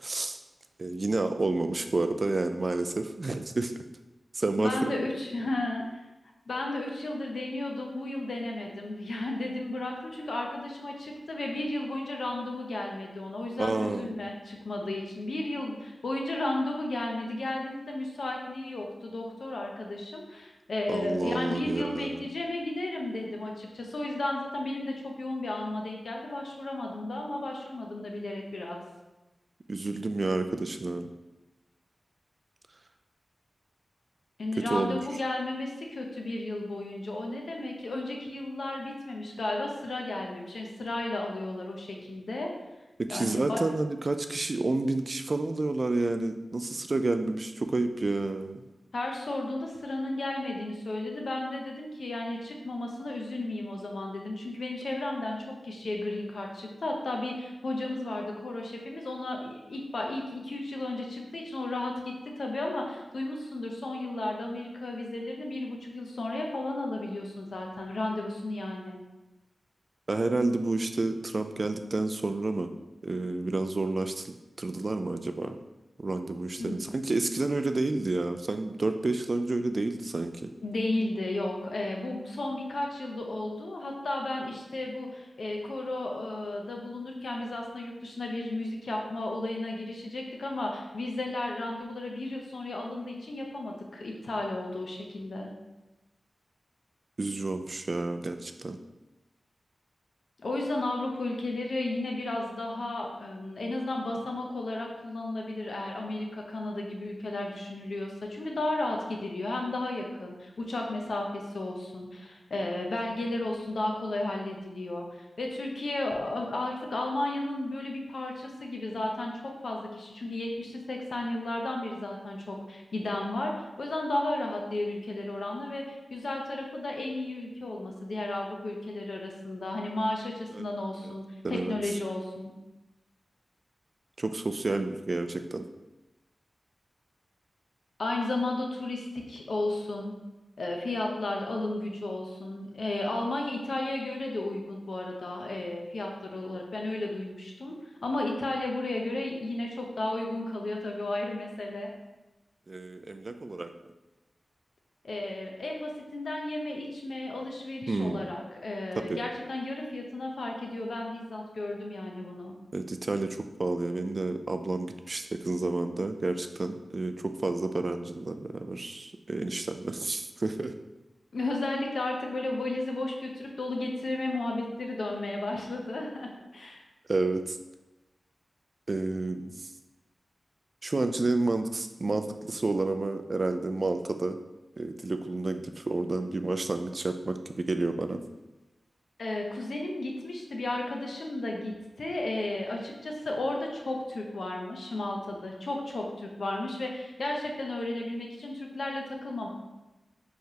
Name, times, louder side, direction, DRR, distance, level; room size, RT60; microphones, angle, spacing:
voice 1, 0.0-0.4 0.8-3.7 4.3-4.9 13.6-14.1 20.9-22.3 29.7-31.1 34.7-35.0 43.1-48.6 70.1-72.7 73.0-75.6 76.0-80.5 97.2-98.8 130.5-130.7 131.0-131.1 131.4-131.8 134.2-135.6 152.7-153.7 157.9-158.2 159.0-159.2 162.7-163.3 163.6-167.1 167.4-170.7 177.1-177.6 178.9-179.7 180.8-184.4 184.8-188.2, right 2 dB, 50° right, 7 dB, 0.3 m, -30 dB
voice 2, 4.6-6.0 6.5-28.8 34.4-42.5 43.1-43.6 48.9-69.0 76.6-76.8 80.6-95.5 100.4-131.2 131.5-132.5 138.0-140.1 140.6-151.9 155.0-162.5 171.3-176.8 189.2-199.5, left 2 dB, 80° left, 1 dB, 0.7 m, -33 dB
4.6 x 3.3 x 2.8 m, 1.0 s
wide cardioid pair, 75°, 0 cm